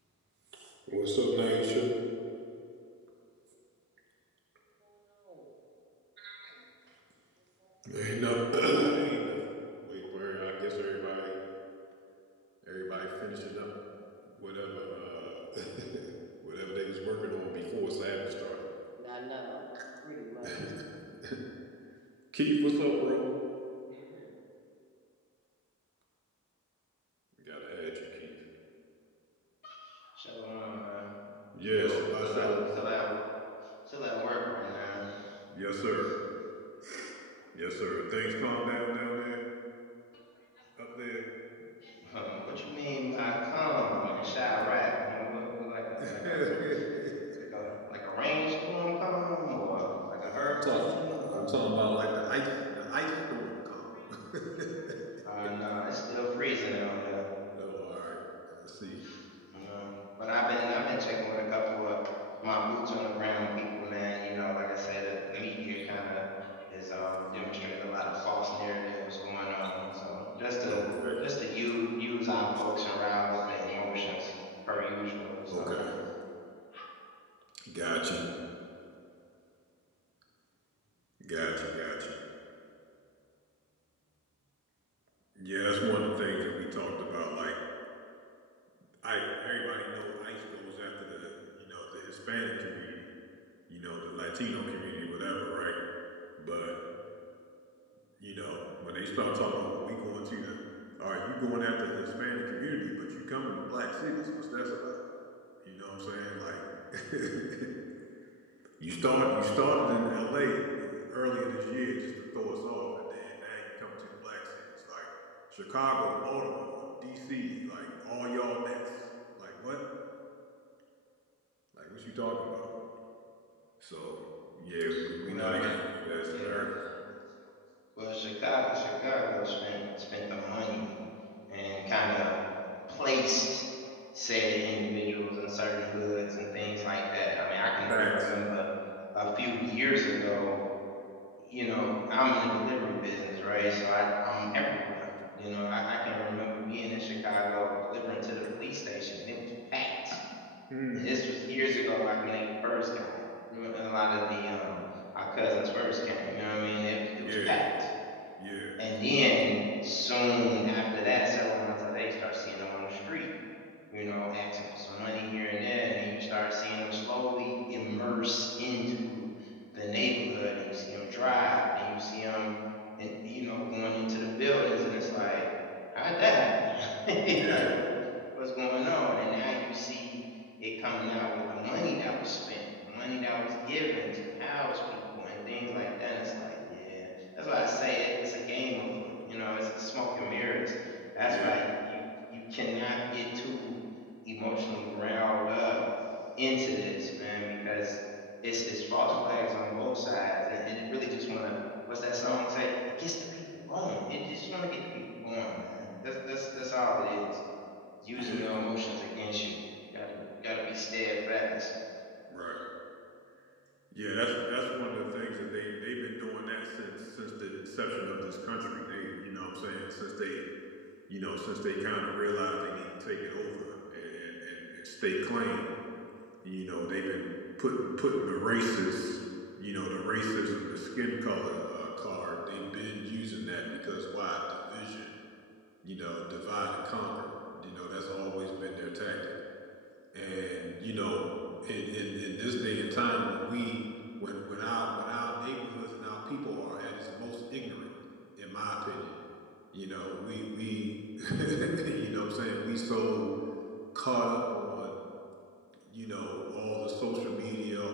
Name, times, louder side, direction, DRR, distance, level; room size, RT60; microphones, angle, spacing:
voice 1, 0.5-1.9 6.2-6.6 7.8-9.4 9.8-11.4 12.7-13.7 14.4-16.1 16.4-18.6 20.4-20.7 21.2-21.4 22.3-23.2 27.4-28.3 31.5-32.9 35.5-36.1 36.8-37.1 37.5-39.4 40.8-41.2 46.0-47.1 47.4-47.5 50.2-50.8 51.1-54.7 57.5-58.2 58.5-59.0 65.3-65.9 69.6-69.7 70.7-71.2 75.5-75.9 77.7-78.2 81.2-82.2 85.4-87.6 89.0-91.3 91.6-93.0 93.7-95.7 96.4-96.7 98.2-100.6 101.0-104.9 105.7-106.6 106.9-107.6 108.8-115.1 115.5-119.1 119.4-119.8 121.8-122.7 123.8-124.2 124.5-126.7 137.9-138.3 150.7-151.1 157.2-157.6 158.4-158.8 177.4-177.7 191.3-191.5 206.5-206.7 208.1-208.5 212.3-212.6 213.9-220.4 221.1-225.7 226.4-227.3 227.6-229.2 229.6-235.2 235.8-239.3 240.1-243.8 244.2-247.9 248.4-249.2 249.7-250.9 251.2-253.3 253.9-255.0 255.9-257.9, right 1 dB, 50° right, 0 dB, 1.3 m, -34 dB
voice 2, 4.8-5.5 7.6-7.8 19.0-19.7 20.0-20.5 23.9-24.3, right 1 dB, 25° right, -2 dB, 1.8 m, -45 dB
voice 3, 29.6-31.1 31.7-33.2 33.9-35.4 40.8-41.0 41.8-46.4 47.5-51.5 52.1-52.2 53.9-54.0 55.2-57.3 59.0-59.2 59.5-59.9 60.2-70.8 71.2-75.9 76.7-76.9 125.3-125.6 126.3-126.6 128.0-132.4 132.9-138.6 139.1-140.6 141.5-149.4 149.7-150.2 150.9-153.2 153.5-154.8 155.1-157.9 158.8-159.5 159.8-163.3 163.9-172.5 173.0-175.4 175.9-177.9 178.3-180.2 180.6-187.1 187.4-192.0 192.3-193.8 194.2-195.8 196.4-198.0 198.4-201.5 201.9-202.7 203.0-207.4 208.0-209.6 209.9-211.7, left 1 dB, 50° left, -4 dB, 2.6 m, -33 dB
13.5 x 6.1 x 6.3 m, 2.5 s
head